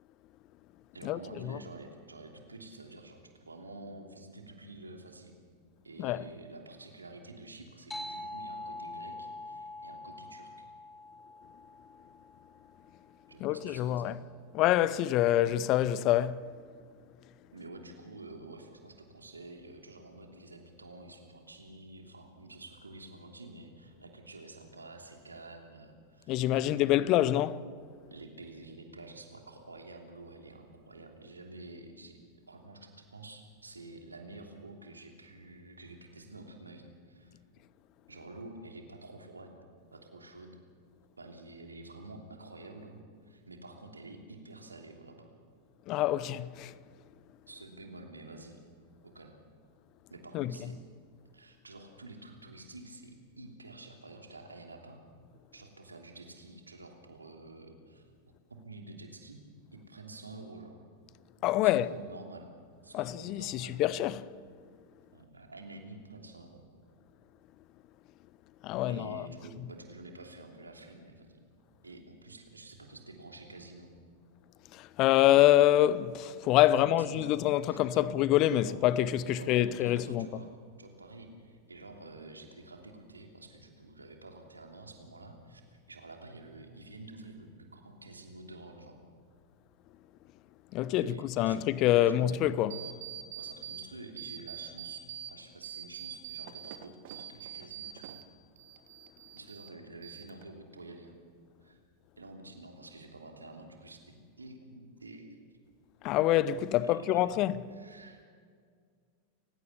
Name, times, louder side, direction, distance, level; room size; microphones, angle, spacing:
voice 1, 0.9-5.4 5.8-10.7 13.3-14.2 17.5-27.3 28.1-32.2 32.5-37.4 38.1-39.6 39.9-40.6 41.2-45.3 47.5-48.6 49.0-49.3 50.1-50.8 51.3-55.0 55.5-58.1 58.5-59.4 59.7-60.8 61.6-62.5 62.8-63.8 65.1-66.6 68.8-71.4 71.8-73.9 76.7-77.4 77.7-78.1 78.5-89.0 91.0-91.7 92.0-92.4 92.8-92.9 93.4-98.2 99.3-101.2 101.6-101.8 102.2-105.4 106.8-107.4 107.7-108.2, right 2 dB, 80° right, 3.0 m, -49 dB
sound 1, 7.9-12.9, left 2 dB, 15° left, 2.7 m, -44 dB
voice 2, 13.4-14.2 14.5-16.5 26.3-27.5 45.9-46.7 50.3-50.5 61.4-61.9 62.9-64.3 68.6-69.2 74.7-80.3 90.7-92.8 106.0-107.7, left 13 dB, 40° left, 0.7 m, -26 dB
sound 2, 92.7-93.9 94.2-95.3 95.6-98.3 98.6-99.7 100.0-100.6, right 11 dB, 55° right, 1.4 m, -44 dB
29.5 x 16.5 x 6.9 m
figure-of-eight pair, 90°, 0 cm